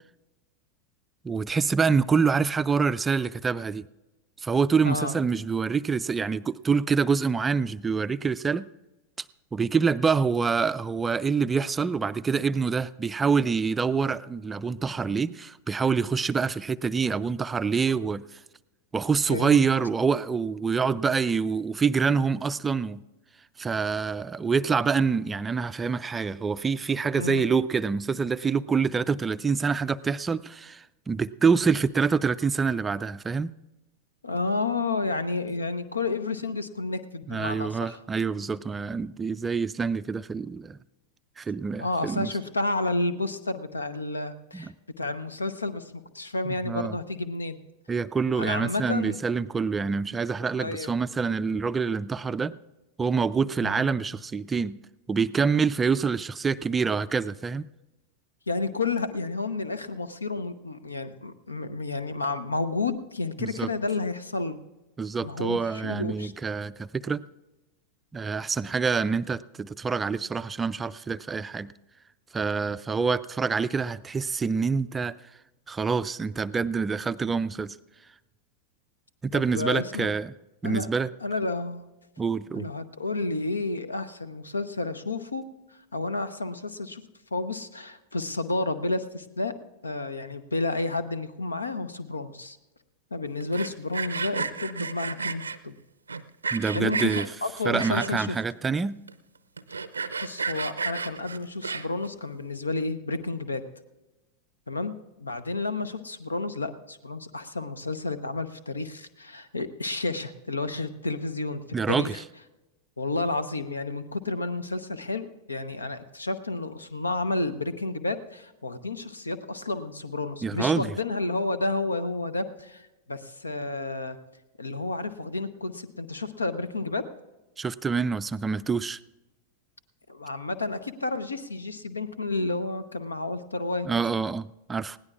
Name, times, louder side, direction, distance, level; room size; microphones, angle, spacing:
voice 1, 1.2-3.9 4.4-8.7 9.5-18.4 18.9-23.0 23.6-33.6 37.3-40.8 41.4-42.3 44.5-44.7 46.6-47.0 47.9-52.6 53.0-54.8 55.1-57.7 63.4-63.7 65.0-67.3 68.1-71.7 72.3-75.1 75.7-77.8 79.2-80.3 80.6-81.1 82.2-82.7 96.5-97.3 97.6-99.0 111.7-112.2 120.4-120.9 127.6-129.0 133.8-135.0, right 5 dB, 15° right, 0.3 m, -26 dB
voice 2, 19.3-19.6 27.2-27.4 34.2-38.0 41.8-44.7 45.0-47.6 48.4-49.2 50.6-50.9 53.6-53.8 58.5-64.6 65.2-66.3 79.3-80.1 80.6-81.8 82.6-85.4 85.9-87.0 87.3-89.5 89.8-92.6 93.1-95.7 96.7-97.1 97.4-98.4 100.2-103.6 104.7-104.9 105.2-112.2 113.0-124.2 124.6-127.0 130.1-133.9, left 3 dB, 80° left, 0.8 m, -31 dB
Sawing, 93.4-95.6 96.1-97.3 97.7-98.3 98.8-98.9 99.1-99.2 99.6-102.1, right 5 dB, 75° right, 0.5 m, -32 dB
20.0 x 17.0 x 2.4 m
figure-of-eight pair, 90°, 0 cm